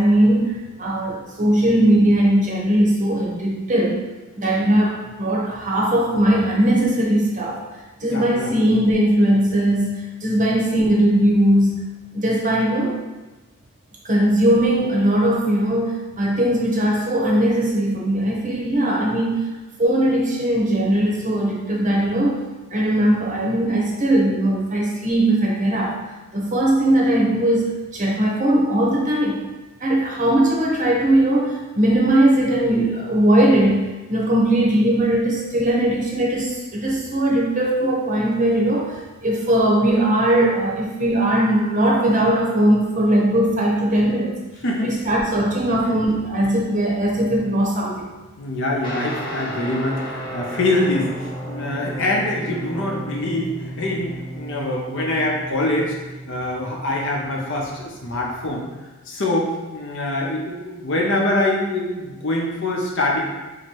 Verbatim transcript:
I mean, uh, social media in general is so addictive that you have brought half of my unnecessary stuff just by seeing the influences, just by seeing the reviews, just by you know consuming a lot of you know uh, things which are so unnecessary for me. I feel yeah. I mean, phone addiction in general is so addictive that you know. I remember. I mean, I still you know if I sleep, if I get up, the first thing that I do is check my phone all the time. And how much ever try to you know minimize it and avoid it you know completely, but it is still an addiction. It is it is so addictive to a point where you know if uh, we are uh, if we are not without a phone for like good five to ten minutes, we start searching our phone as if we as if we've lost something. Yeah, yeah, I, I very much uh, feel this. Uh, and you do not believe, hey, you know, when I am college, uh, I have my first smartphone. So, mm, uh, whenever I going for study,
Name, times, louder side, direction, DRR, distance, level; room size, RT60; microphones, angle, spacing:
voice 1, 0.0-4.0 4.4-7.6 8.0-11.8 12.1-13.0 14.0-19.4 19.8-22.4 22.7-25.9 26.3-29.4 29.8-38.9 39.2-44.3 44.8-48.0, right 1 dB, 40° right, -3 dB, 0.8 m, -19 dB
voice 2, 8.1-8.5 44.6-44.9 45.7-45.8 48.4-55.9 56.3-58.7 59.1-63.2, left 1 dB, 60° left, -1 dB, 0.7 m, -24 dB
Guitar, 48.8-57.8, equal, 25° left, 1.0 m, -34 dB
3.0 x 2.8 x 4.4 m, 1.2 s
head